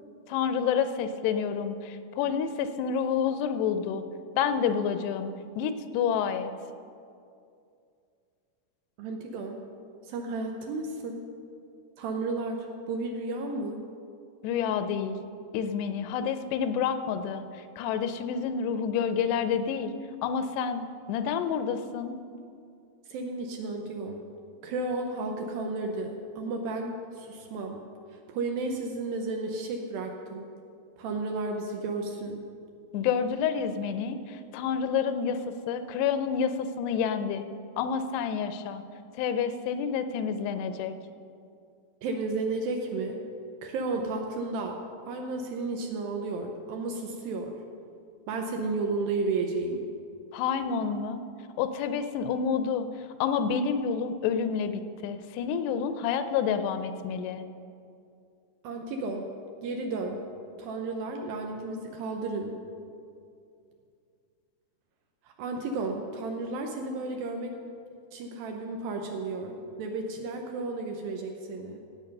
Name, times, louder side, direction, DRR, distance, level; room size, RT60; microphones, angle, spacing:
voice 1, 0.3-4.0 4.4-5.3 5.6-6.5 14.4-15.2 15.5-19.9 20.2-20.8 21.1-22.2 32.9-37.4 37.8-38.8 39.1-40.9 50.3-51.2 51.6-52.9 53.2-57.4, left 7 dB, 80° left, 10 dB, 2.7 m, -29 dB
voice 2, 9.0-9.6 10.0-11.2 12.0-13.8 23.1-24.3 24.6-27.8 28.3-30.5 31.0-32.4 42.0-43.2 43.6-44.8 45.1-47.6 48.3-49.9 58.6-59.3 59.6-60.2 60.6-62.6 65.3-67.6 68.1-71.8, right 3 dB, 75° right, 3 dB, 2.3 m, -33 dB
16.5 x 8.2 x 5.4 m, 2.4 s
omnidirectional pair, 4.9 m